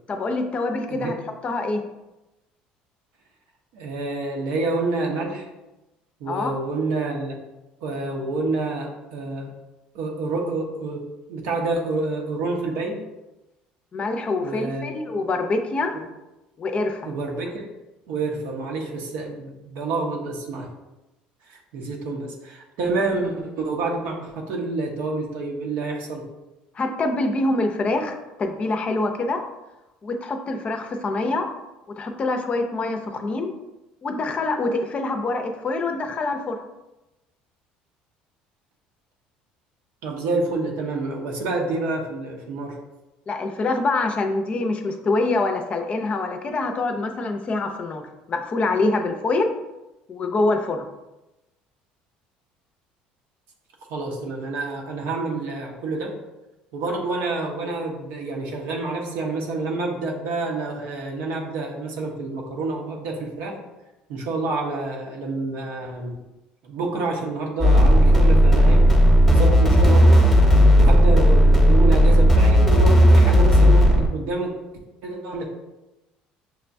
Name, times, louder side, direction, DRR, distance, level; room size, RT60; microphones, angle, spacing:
voice 1, 0.1-1.1 1.4-1.8 6.3-6.5 13.9-16.0 16.6-17.1 26.7-29.4 30.0-31.5 32.0-33.5 34.0-36.6 43.3-48.0 48.3-49.5 50.1-50.8, left 2 dB, 35° left, 5 dB, 0.5 m, -25 dB
voice 2, 3.7-5.5 6.2-7.4 7.8-9.5 9.9-11.0 11.3-13.0 14.4-14.9 17.0-17.6 18.1-20.7 21.5-26.2 40.0-42.8 53.9-56.1 56.7-63.6 64.1-66.2 66.6-68.8 69.3-70.3 70.8-74.5 75.0-75.5, right 3 dB, 80° right, 0 dB, 0.8 m, -28 dB
sound 1, 67.6-74.1, equal, 5° left, 0.9 m, -14 dB
6.0 x 2.2 x 2.6 m, 1.0 s
supercardioid pair, 90°, 3 cm